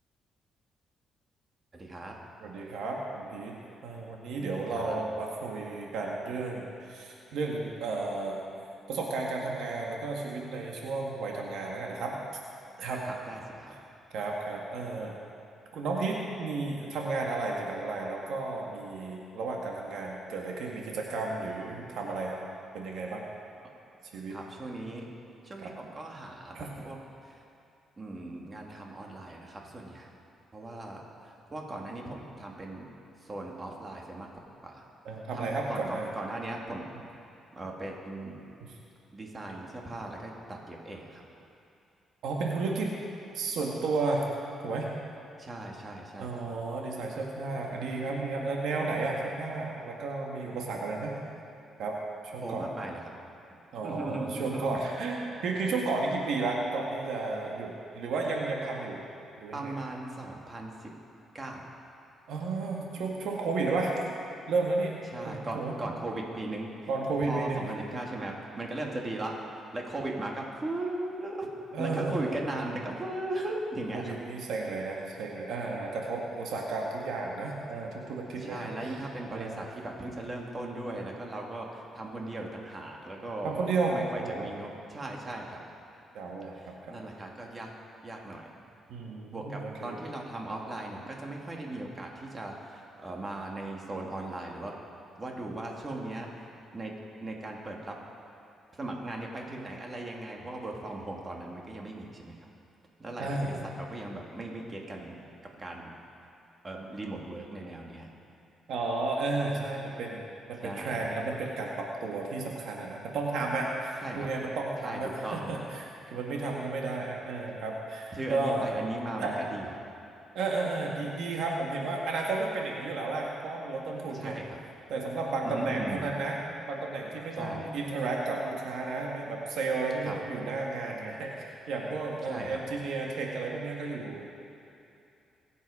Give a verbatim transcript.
สวัสดีครับสวัสดีครับคุณพีทเอ่อวันนี้เดี๋ยวเราครับมาคุยกันเรื่องเรื่องเอ่อประสบการณ์การทำงานแล้วก็ชีวิตในช่วงวัยทำงานแล้วกันนะครับครับครับได้สิครับครับครับเอ่อคุณน้องพีทมีทำงานอะไรจากอะไรแล้วก็มีระหว่างการทำงานเกิดอะไรขึ้นมีกิจกรรมหรือทำอะไรเป็นยังไงบ้างชีวิตครับช่วงนี้ช่วงนี้ผมก็หาแบบพวกอืมงานทำออนไลน์นะครับส่วนใหญ่เพราะว่าเพราะว่าก่อนหน้านี้ผมทำเป็นโซนออฟไลน์เสียมากกว่าเอ่อทำอะไรครัทำก่อนก่อนบก่อนหน้าก่อนหน้านี้ผมเออเป็นดีไซน์เสื้อผ้าแล้วก็ตัดเย็บเองครับอ๋อเป็นธุรกิจส่วนตัวถูกไหม ใช่ใช่ใช่อ๋อครับดีไซน์เสื้อผ้าดีครับดีครับแล้วแนวไหนอะเสื้อผ้าแล้วก็มีอุปสรรคอะไรไหมครับช่วงโอ้ก่อนมากมายเลยครับ อ๋อช่วงก่อนคือคือช่วงก่อนนี่กี่ปีละก่อนที่จะหยุดหรือว่ายังยังทำอยู่หรือยังไงประมาณสองพันสิบเก้าอ๋อช่วงช่วงโควิดหรือเปล่าเริ่มแล้วนี่ใช่ก่อนโอ้โหก่อนโควิดปีหนึ่งก่อนโควิพอดปีหนึ่งสองพันสิบเก้าใช่ไหมครับมันก็เริ่มจะดีละแล้วโควิดมาก็ เอแล้วก็โควิดก็อนานแต่ก็อย่างเงี้ยครับโควิดนี่เซ็งเลยนะเซ็งเลยอ่ากระทบอุตสาหกรรมทุกอย่างนะเออทุกธุรกิจเลยใช่แล้วยิ่งถ้าเป็นบริษัทที่แบบเพิ่งจะเริ่มต้นด้วยแล้วก็เราก็ทำคนเดียวอีกต่างหากแล้วก็ทำคนเดียวไม่ค่อยจะมีงบใช่ใช่ครับเดี๋ยวเลยครับครับนั่นแหละครับก็ยากยากหน่อยอืมบวกกับโอเคตอนที่เราทำออฟไลน์เนี่ยก็จะไม่ค่อยได้มีโอกาสที่จะเอ่อมาในโซนออนไลน์หรือว่าว่าดูว่าช่วงเนี้ยในในการเปิดรับสมัครงานเนี่ยไปถึงไหนอะไรยังไงเพราะว่า work from home ตอนนั้นมันก็ยังไม่มีใช่ไหมครับแล้วหอ่ลายๆบริษัทา เขาก็ยังแบบไม่ไม่เก็ตกันกับการเอ่อรีโมทเวิร์กในแนวเนี้ยอ๋อเออใช่มันเป็นมันเป็นใช่เทรนด์แล้วมันเป็นการปรับตัวที่สำคัญอะนะมันต้องทำอ่ะยังใช่ครับไงมันต้องใช่ทำนะ ถูกต้อง คือมันไม่ทำมันไม่ได้เออครับก็คืออันนี้ไปอันนี้มามันก็ดีเออเออเออดีดีครับผมเห็นว่าอนาคตต้องเป็นอย่างนี้อยู่แล้วแหละเพราะมันลดต้นทุนไงใช่ครับแต่สำหรับบางอืตำแหน่งเท่านั้นนะมบางตำแหน่งที่ไม่ต้องใช่อินเทอร์แอคกับลูกค้านะมีแบบเซลล์ที่ครับอยู่หน้างานไงอย่างพวกเอ่อใช่ครับเอนจิเนียร์เทคอะไรพวกนี้ก็อยู่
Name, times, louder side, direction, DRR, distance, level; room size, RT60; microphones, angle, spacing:
voice 1, 1.7-2.2 4.4-5.0 13.0-13.7 24.3-25.1 25.4-27.0 27.2-27.4 28.0-30.1 30.5-32.9 33.2-34.3 34.6-34.9 35.3-36.8 37.5-38.4 39.1-41.2 45.4-46.4 52.4-53.0 53.8-54.6 59.5-60.9 61.3-61.6 65.1-66.7 67.2-71.5 71.8-74.1 78.4-85.6 86.6-87.7 88.0-88.5 89.3-94.7 95.2-96.5 96.7-96.9 97.2-98.0 98.8-102.3 103.0-103.5 103.9-105.2 105.6-105.9 106.6-108.1 110.6-111.1 114.0-114.3 114.8-115.5 118.1-119.7 124.1-124.6 125.4-126.1 127.4-127.7 130.1-130.2 132.3-132.6, right 2 dB, 30° right, -1 dB, 2.4 m, -38 dB
voice 2, 2.4-3.6 3.8-8.4 8.9-12.2 12.8-13.0 14.1-15.1 15.7-22.4 22.7-23.2 24.1-24.4 25.6-25.7 26.5-26.7 35.1-36.1 42.2-42.9 43.3-44.3 44.6-44.9 46.2-51.2 51.8-52.0 52.3-52.7 53.7-59.0 59.4-59.7 62.3-63.9 64.5-64.9 65.3-65.8 66.9-67.8 71.7-72.6 73.9-79.0 79.3-79.8 83.4-84.5 86.1-86.9 88.9-90.0 103.2-103.6 108.7-115.8 116.1-118.7 119.1-119.4 120.3-124.4 124.9-126.4 126.7-134.3, right 3 dB, 75° right, -1 dB, 1.8 m, -33 dB
23.0 x 8.2 x 5.0 m, 2.7 s
cardioid pair, 90°, 0 cm